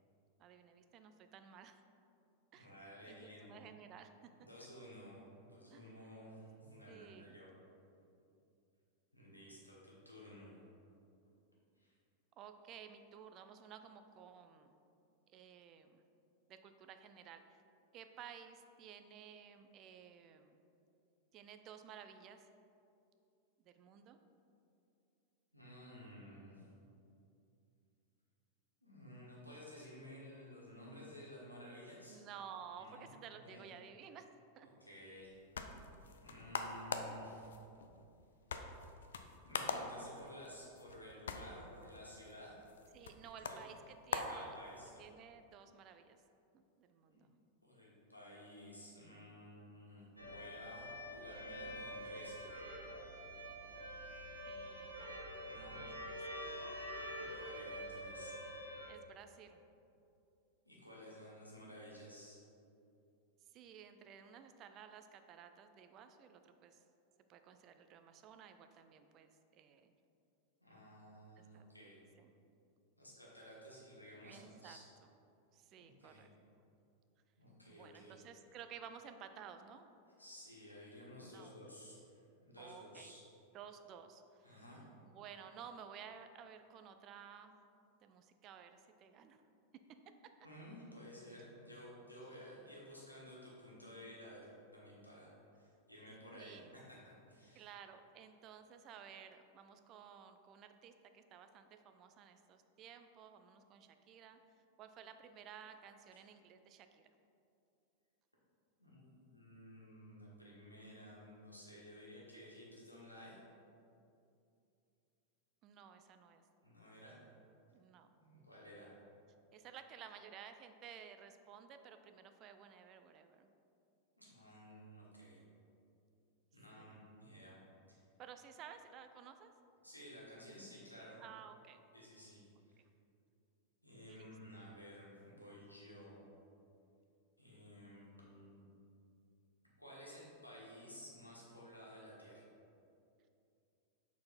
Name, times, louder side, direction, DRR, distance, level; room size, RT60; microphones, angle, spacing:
voice 1, 0.4-1.8 2.5-4.3 5.7-6.2 6.9-7.4 12.4-14.7 15.3-16.0 16.5-17.6 17.9-20.6 21.3-22.5 23.7-24.2 32.1-34.3 34.6-34.7 42.9-44.5 45.0-46.2 46.5-47.3 54.4-55.1 55.7-56.4 58.9-59.6 63.5-66.8 67.3-69.9 71.4-71.6 72.2-72.3 74.2-74.8 75.5-76.3 77.7-79.9 81.2-81.7 82.6-83.1 83.5-84.6 85.0-87.6 88.0-89.4 96.3-96.7 97.5-104.4 104.8-107.0 115.6-116.4 117.7-118.1 119.5-123.5 126.8-126.9 128.2-129.5 131.2-131.8 134.1-134.6, right 8 dB, 35° right, 8 dB, 0.4 m, -55 dB
voice 2, 2.5-3.6 4.5-7.5 9.1-10.5 11.8-11.9 25.5-26.7 28.8-32.2 32.8-33.1 33.3-33.6 34.6-35.4 36.2-37.5 39.4-42.5 43.5-43.6 44.2-45.0 47.1-47.2 47.6-52.5 55.4-55.8 56.8-56.9 57.2-58.4 60.6-62.4 70.6-72.0 73.0-74.8 75.8-76.2 77.4-78.2 80.2-82.0 82.4-83.2 84.4-84.8 90.4-95.3 95.6-97.7 106.1-106.2 108.8-113.4 116.6-117.2 118.2-118.9 124.2-125.4 126.5-127.6 127.9-128.0 129.8-131.2 131.9-132.4 132.7-132.8 133.8-136.2 137.4-138.6 139.8-142.4, equal, 85° left, -5 dB, 1.4 m, -54 dB
sound 1, 35.1-45.1, left 5 dB, 65° left, 0.4 m, -45 dB
sound 2, 50.2-58.9, equal, 90° right, 0.9 m, -47 dB
6.6 x 4.1 x 4.1 m, 2.6 s
figure-of-eight pair, 90°, 0 cm